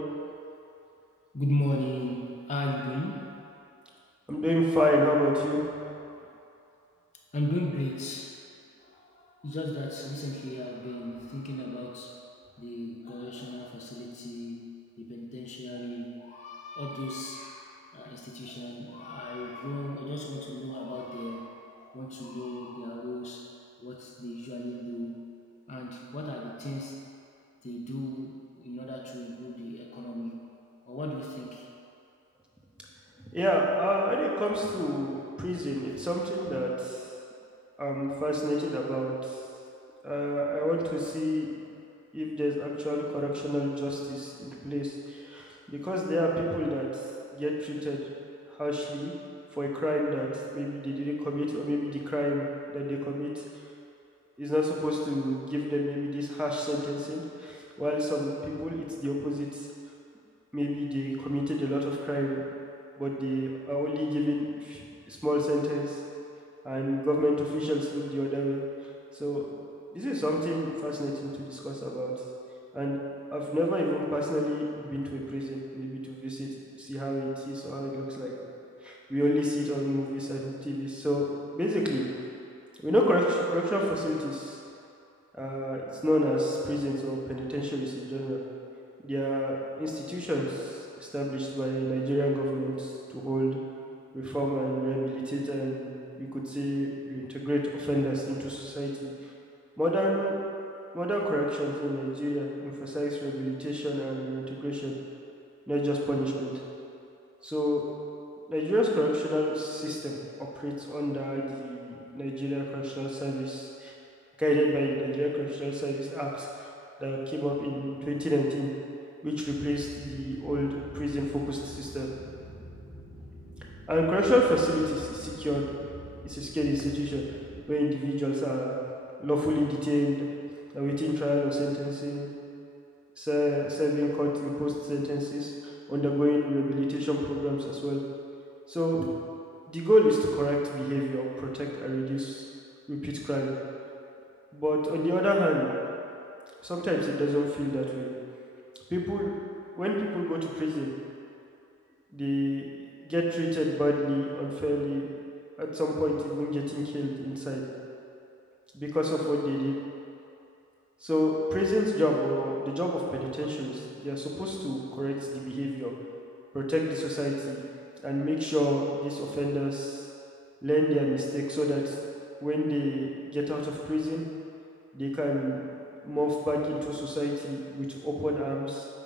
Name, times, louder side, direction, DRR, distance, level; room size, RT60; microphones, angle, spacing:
voice 1, 1.3-3.3 7.3-8.4 8.8-12.2 12.6-14.7 15.0-23.5 23.8-25.2 25.7-27.0 27.6-30.4 30.9-31.7 35.9-36.3, left 1 dB, 35° left, 0 dB, 0.6 m, -36 dB
voice 2, 4.3-5.7 33.2-37.0 37.8-39.3 40.0-41.5 42.1-47.0 47.3-48.0 48.6-49.1 49.6-53.4 54.4-59.7 60.5-62.4 63.0-64.8 65.1-66.0 66.6-68.6 69.2-69.5 69.9-72.1 72.7-73.0 73.3-76.5 76.8-78.3 78.8-81.2 81.5-82.1 82.8-84.6 85.3-88.4 89.0-93.6 94.1-99.1 99.8-100.3 100.9-104.9 105.7-106.6 107.4-107.8 108.5-110.2 110.6-113.9 114.4-116.7 117.0-118.7 119.2-122.1 123.9-125.7 126.2-127.2 127.7-128.8 129.2-130.3 130.7-132.3 133.2-138.0 138.7-139.1 139.7-142.5 142.9-143.5 144.5-145.7 146.6-148.1 148.9-149.3 149.8-150.9 152.1-152.7 153.0-155.1 155.6-157.7 158.7-159.8 161.0-165.9 166.5-167.6 168.0-170.0 170.6-172.0 172.4-174.2 174.9-175.6 176.0-178.9, equal, 5° right, -3 dB, 0.9 m, -29 dB
sound 1, 119.4-127.6, equal, 60° left, 1.8 m, -46 dB
9.1 x 3.8 x 5.1 m, 2.7 s
head